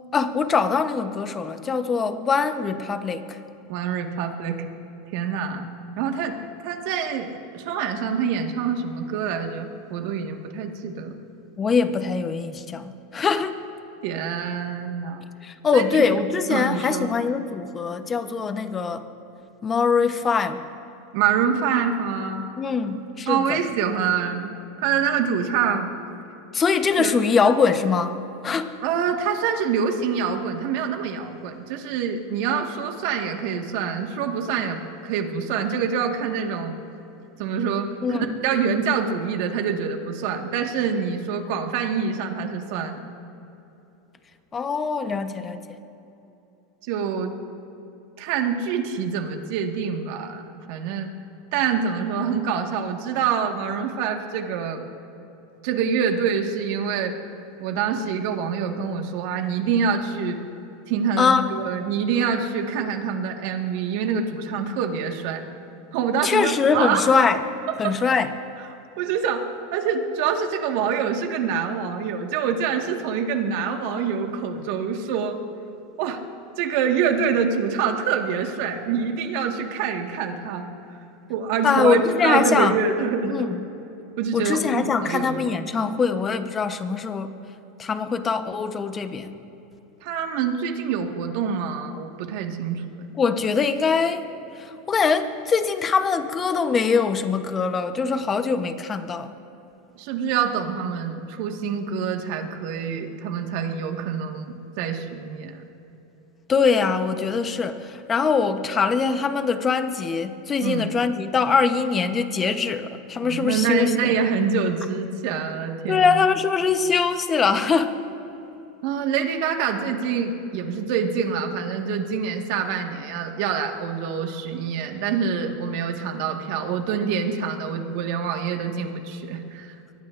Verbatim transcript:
啊，我找到那个歌手了，叫做 One Republic。One Republic， 天哪！然后他他在春晚上他演唱什么歌来着？我都已经不太记得了。我也不太有印象。天哪！哦，对，我之前还喜欢一个组合，叫做那个 Maroon Five。Maroon Five 吗？嗯，是的。哦，我也喜欢他的那个主唱。所以这个属于摇滚是吗？呃，它算是流行摇滚，它没有那么摇滚，就是你要说算也可以算，说不算也可以不算，这个就要看那种怎么说，可能比较原教主义的他就觉得不算，但是你说广泛意义上它是算的。哦，了解了解。就看具体怎么界定吧，反正但怎么说很搞笑。我知道 Maroon Five 这个这个乐队是因为。我当时一个网友跟我说啊，你一定要去听他的歌，啊、你一定要去看看他们的 M V， 因为那个主唱特别帅。我当时确实很帅，很帅。我就想，而且主要是这个网友是个男网友，就我竟然是从一个男网友口中说，哇，这个乐队的主唱特别帅，你一定要去看一看他。我而且我、啊、我之前还想，嗯，我, 我之前还想看他们演唱会，我也不知道什么时候。他们会到欧洲这边，他们最近有活动吗？我不太清楚。我觉得应该，我感觉最近他们的歌都没有什么歌了，就是好久没看到。是不是要等他们出新歌才可以，他们才有可能再巡演？对呀、啊，我觉得是。然后我查了一下他们的专辑，最近的专辑到二一年就截止了，他们是不是休息？那也很久之前了。对啊，他们是不是休息了？啊 ，Lady Gaga 最近也不是最近了，反正就今年下半年要要来欧洲巡演，但是我没有抢到票，我蹲点抢的，我我连网页都进不去。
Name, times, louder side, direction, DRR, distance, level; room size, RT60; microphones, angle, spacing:
voice 1, 0.0-3.3 11.6-13.6 15.4-19.0 19.6-20.6 22.6-23.6 26.5-28.2 28.4-28.7 38.0-38.3 44.5-45.8 61.2-61.5 66.2-67.4 67.8-68.3 81.6-82.8 83.3-83.6 84.3-87.4 87.8-89.4 93.2-94.3 94.6-99.3 106.5-113.9 115.9-118.0, left 5 dB, 20° left, 8 dB, 1.0 m, -22 dB
voice 2, 3.7-4.6 5.1-5.7 6.0-6.4 6.6-11.1 14.0-15.2 15.7-16.1 16.5-17.1 21.1-22.4 23.3-25.9 27.0-27.2 28.8-36.8 37.4-43.0 46.9-47.3 48.2-51.1 51.5-54.8 55.6-57.1 57.6-60.4 60.9-65.4 65.9-67.0 67.7-68.2 69.0-75.4 76.0-76.2 76.6-80.7 81.3-83.5 84.2-85.5 90.0-93.0 99.9-105.6 110.6-110.9 113.2-116.2 118.8-129.7, right 6 dB, 60° right, 3 dB, 1.7 m, -26 dB
24.0 x 20.0 x 2.6 m, 2.9 s
supercardioid pair, 135°, 0 cm